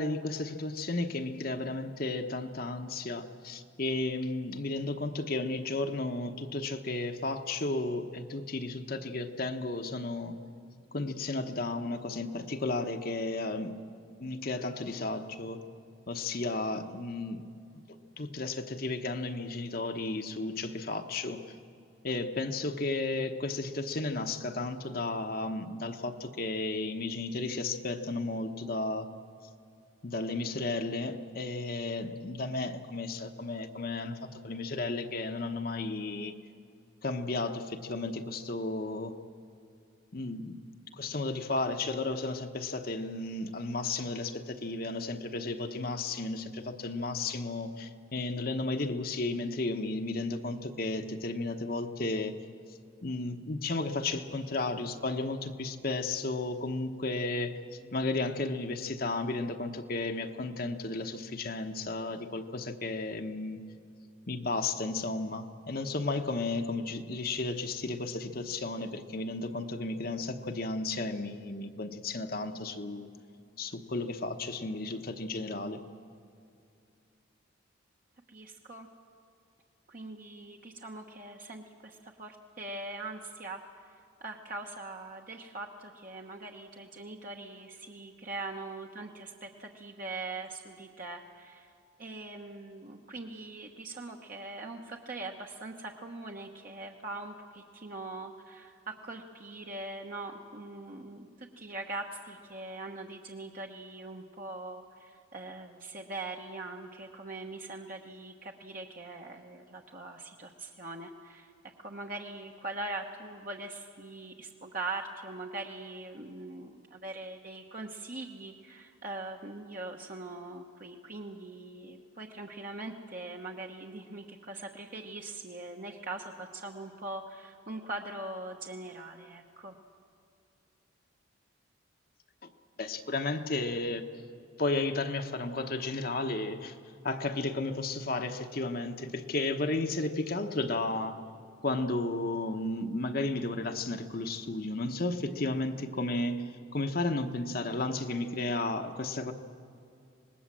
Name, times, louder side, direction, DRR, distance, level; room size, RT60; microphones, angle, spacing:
voice 1, 0.0-10.4 10.9-13.8 14.2-15.6 16.1-17.5 17.7-17.8 18.2-21.4 22.0-29.1 30.0-36.3 37.0-39.1 40.1-40.6 40.9-52.3 53.0-57.5 57.9-63.6 64.3-73.1 73.6-75.8 132.8-134.0 134.6-136.7 137.0-141.2 141.6-146.4 146.7-149.3, left 2 dB, 45° left, 6 dB, 1.1 m, -33 dB
voice 2, 78.3-78.9 79.9-83.6 83.9-84.0 84.2-91.7 92.0-111.5 111.8-129.7, right 2 dB, 45° right, 1 dB, 1.1 m, -42 dB
26.0 x 20.0 x 7.5 m, 2.5 s
head